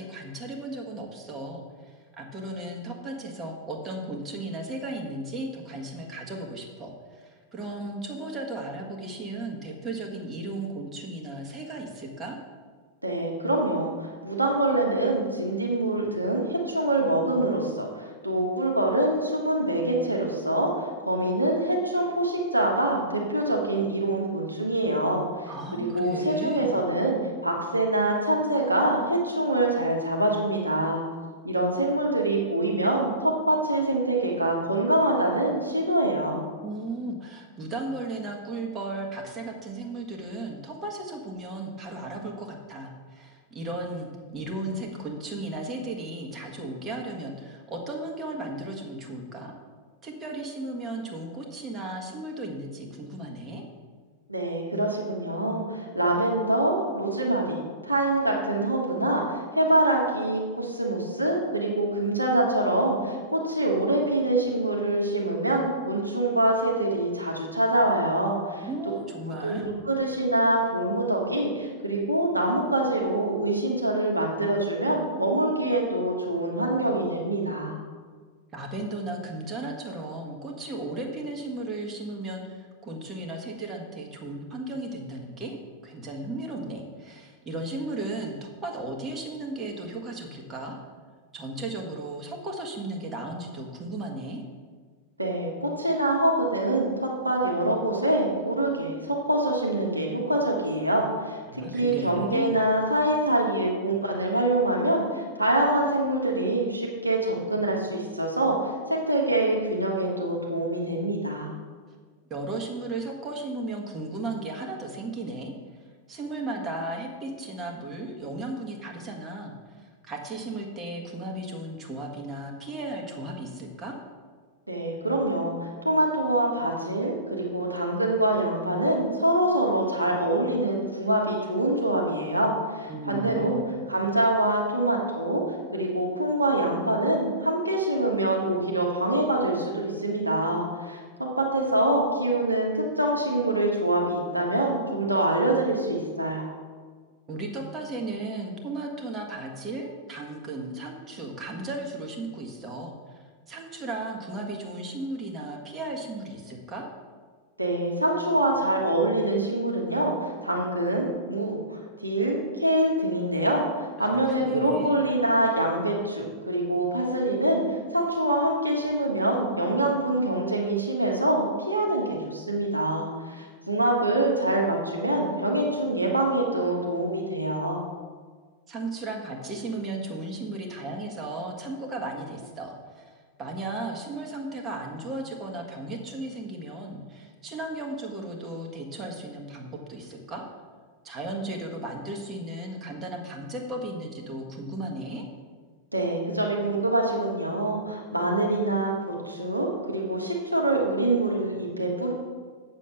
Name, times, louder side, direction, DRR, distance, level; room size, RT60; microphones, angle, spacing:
voice 1, 0.0-12.4 25.5-26.8 36.6-49.5 50.0-53.6 68.6-69.7 78.5-90.8 91.3-94.4 101.5-102.6 112.3-115.8 116.1-124.0 132.9-133.8 147.3-156.9 164.0-165.0 178.7-190.4 191.0-195.2, right 2 dB, 25° right, 1 dB, 1.7 m, -35 dB
voice 2, 13.0-25.5 25.8-31.0 31.4-36.4 54.3-68.7 69.4-77.7 95.2-101.4 101.7-111.5 124.7-133.6 133.9-135.4 135.7-146.4 157.6-177.8 195.9-202.1, right 1 dB, 85° right, -1 dB, 1.3 m, -25 dB
7.6 x 7.0 x 5.8 m, 1.5 s
figure-of-eight pair, 90°, 0 cm